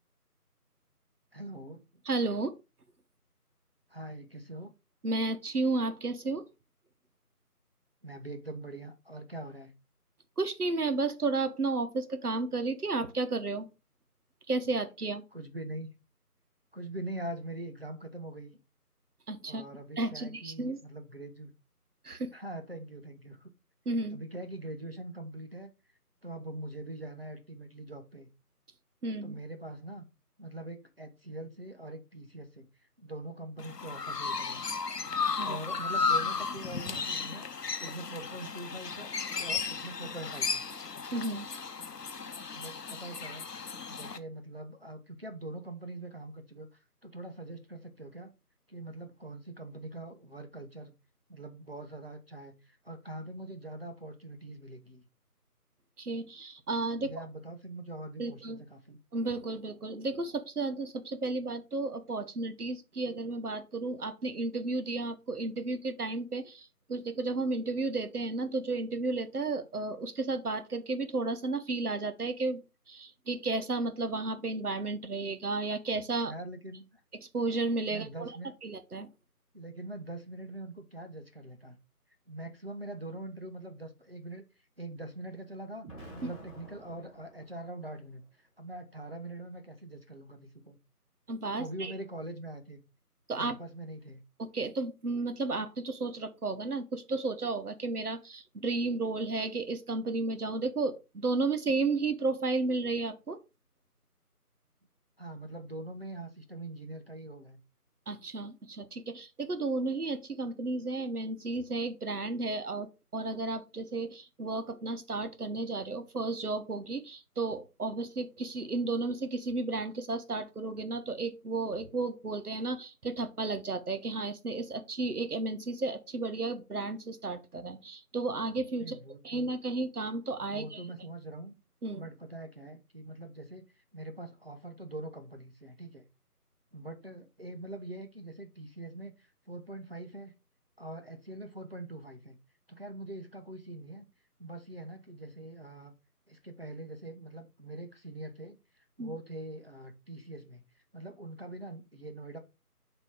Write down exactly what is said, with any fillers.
Hello. Hello. हाय, कैसे हो? मैं अच्छी हूँ, आप कैसे हो? मैं भी एकदम बढ़िया। और क्या हो रहा है? कुछ नहीं, मैं बस थोड़ा अपना ऑफिस का काम कर रही थी। आप क्या कर रहे हो? कैसे याद किया? कुछ भी नहीं। कुछ भी नहीं, आज मेरी एग्जाम खत्म हो गई। अच्छा, और अभी क्या है कि कंग्रेचुलेशंस। मतलब ग्रेजुएट। हाँ, थैंक यू थैंक यू। हम्म। अभी क्या है कि ग्रेजुएशन कंप्लीट है। तो अब मुझे भी जाना है अल्टीमेटली जॉब पे। तो हम्म। मेरे पास ना, मतलब एक एच सी एल से और एक टी सी एस से, दोनों कंपनीज के ऑफर्स लेटर है। और मतलब दोनों का पे ऑलमोस्ट सेम ही है। एक में फोर पॉइंट टू फाइव है और एक में फोर पॉइंट फाइव है। हम्म। बट पता है क्या है, जैसे मतलब आ, क्योंकि आप दोनों कंपनीज में काम कर चुके हो, तो थोड़ा सजेस्ट कर सकते हो क्या कि मतलब कौन सी कंपनी का वर्क कल्चर मतलब बहुत ज़्यादा अच्छा है, और कहाँ पे मुझे ज़्यादा अपॉर्चुनिटीज मिलेंगी। ओके। आ या देखो। आप बताओ, फिर मुझे और भी क्वेश्चन है काफ़ी। बिल्कुल बिल्कुल बिल्कुल, देखो, सबसे ज्यादा सबसे पहली बात तो अपॉर्चुनिटीज की अगर मैं बात करूं, आपने इंटरव्यू दिया, आपको इंटरव्यू के टाइम पे कुछ देखो, जब हम इंटरव्यू देते हैं ना, तो जो इंटरव्यू लेता है अ, उसके साथ बात करके भी थोड़ा सा ना फील आ जाता है कि कि कैसा मतलब वहां पे इन्वायरमेंट रहेगा या कैसा यार लेकिन एक्सपोजर मैं मिलेगा, थोड़ा दस सा मिनट फील आता है। लेकिन मैं दस मिनट में उनको क्या जज कर लेता। मैक्सिमम मेरा दोनों इंटरव्यू मतलब दस एक मिनट, एक दस मिनट का चला था, मतलब टेक्निकल और एच आर राउंड आठ मिनट। अब मैं अट्ठारह मिनट में मैं कैसे जज कर लूंगा किसी को? वो बस भी वो नहीं। मेरे कॉलेज में आए थे, तो आप कैंपस में नहीं थे। ओके, तो मतलब आपने तो सोच रखा होगा ना, कुछ तो सोचा होगा कि मेरा ड्रीम रोल है कि इस कंपनी में जाऊं। देखो, दोनों में सेम ही प्रोफाइल मिल रही है आपको। हाँ, मतलब दोनों में हाँ सिस्टम इंजीनियर का ही रोल है। अच्छा अच्छा, ठीक है। देखो, दोनों ही अच्छी कंपनीज है, एम एन सीज है, एक ब्रांड है। और और अगर आप जैसे वर्क अपना स्टार्ट करने जा रहे हो, फर्स्ट जॉब होगी, तो ऑब्वियसली किसी इन दोनों में से किसी भी ब्रांड के साथ स्टार्ट करोगे ना, तो एक वो एक वो बोलते हैं ना कि ठप्पा लग जाता है कि हाँ, इसने इस अच्छी एक एम एन सी से अच्छी बढ़िया ब्रांड से स्टार्ट करा है, तो वो आगे नहीं, फ्यूचर में वो तो कहीं ना कहीं काम तो वो आएगा तो मैं ही। समझ रहा हूँ। हम्म। बट पता है क्या है कि मतलब जैसे मेरे पास ऑफर तो दोनों कंपनी से है, ठीक है। बट ए मतलब ये है कि जैसे टी सी एस में फोर पॉइंट फाइव है और एच सी एल में फोर पॉइंट टू फाइव है। तो खैर मुझे इसका कोई सीन नहीं है। बस ये है ना कि जैसे अ, इसके पहले जैसे मतलब मेरे एक सीनियर थे, वो थे टी सी एस में। मतलब उनका भी ना ये नोएडा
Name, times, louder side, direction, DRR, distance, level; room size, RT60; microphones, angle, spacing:
voice 1, 1.3-2.0 3.9-4.7 8.0-9.7 15.3-15.9 16.7-18.5 19.5-21.5 22.3-23.5 24.1-25.7 26.2-28.3 29.2-30.0 30.4-32.7 33.0-34.6 35.4-37.4 37.8-39.1 39.4-40.6 42.5-43.5 43.9-48.3 48.7-50.9 51.3-55.1 57.0-59.0 76.3-77.0 77.9-78.5 79.5-81.8 82.3-84.4 84.8-85.9 86.1-90.8 91.6-92.8 93.4-94.2 105.2-107.6 128.8-129.5 130.5-131.5 131.9-136.1 136.7-140.3 140.8-142.4 142.7-144.1 144.4-145.9 146.3-150.6 150.9-152.4, right 2 dB, 40° right, 6 dB, 0.9 m, -43 dB
voice 2, 2.0-2.5 5.0-6.4 10.4-13.7 14.5-15.2 19.3-19.6 20.0-20.8 22.0-22.3 23.9-24.2 29.0-29.4 35.4-35.6 41.1-41.5 56.0-57.3 58.2-58.6 59.1-72.6 72.9-76.3 77.3-78.4 78.6-79.1 91.3-91.9 93.3-93.6 94.4-103.4 108.1-130.8 131.8-132.1 149.0-149.1, right 3 dB, 70° right, 9 dB, 1.1 m, -33 dB
Chirp tweet, 33.6-44.2, left 5 dB, 85° left, 0.8 m, -34 dB
Explosion, 85.8-88.0, right 1 dB, ahead, 1.3 m, -50 dB
6.9 x 3.0 x 4.8 m, 0.28 s
figure-of-eight pair, 175°, 47 cm